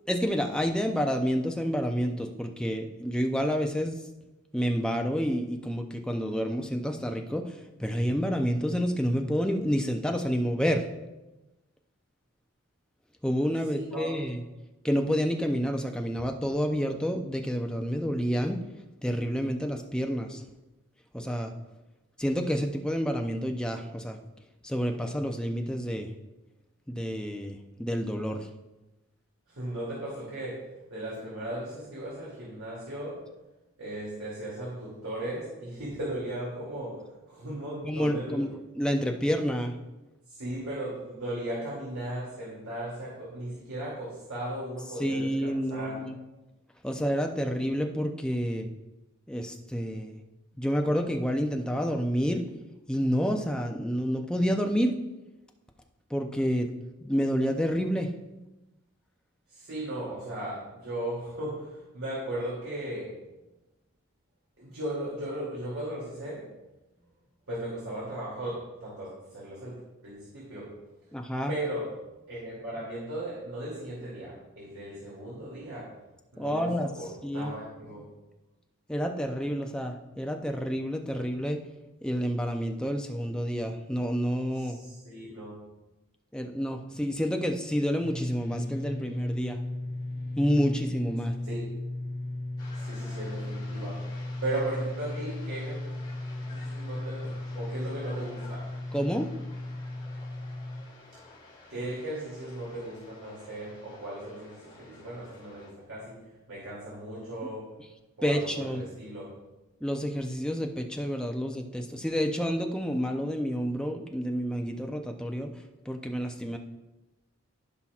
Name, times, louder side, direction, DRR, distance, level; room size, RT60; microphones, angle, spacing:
voice 1, 0.1-4.0 4.5-10.9 13.2-14.4 14.8-18.6 19.0-20.4 21.1-21.5 22.2-24.2 24.6-26.1 26.9-28.5 37.8-38.5 38.7-39.8 45.0-46.2 46.8-48.7 49.3-50.2 50.6-52.5 52.9-55.0 56.1-56.7 57.0-58.1 71.1-71.5 76.4-77.5 78.9-81.6 82.0-84.8 86.3-89.6 90.4-91.4 98.9-99.3 108.2-108.8 109.8-115.5 115.9-116.6, equal, 5° left, 3 dB, 0.5 m, -29 dB
voice 2, 13.7-14.2 29.5-30.6 30.9-33.2 33.8-38.4 40.3-46.0 59.5-63.1 64.6-66.4 67.5-70.7 71.5-71.9 72.3-75.9 76.3-76.7 77.0-77.1 77.3-78.0 84.6-85.6 91.4-91.6 92.8-94.0 94.4-95.7 96.5-97.3 97.6-98.6 101.7-106.2 106.5-107.6 108.2-109.3, right 1 dB, 80° right, -7 dB, 2.6 m, -36 dB
Dist Chr G, 88.0-100.8, left 1 dB, 45° left, 0.8 m, -36 dB
sound 1, 92.6-105.7, left 2 dB, 20° left, 2.6 m, -52 dB
15.0 x 5.7 x 2.4 m, 1.0 s
head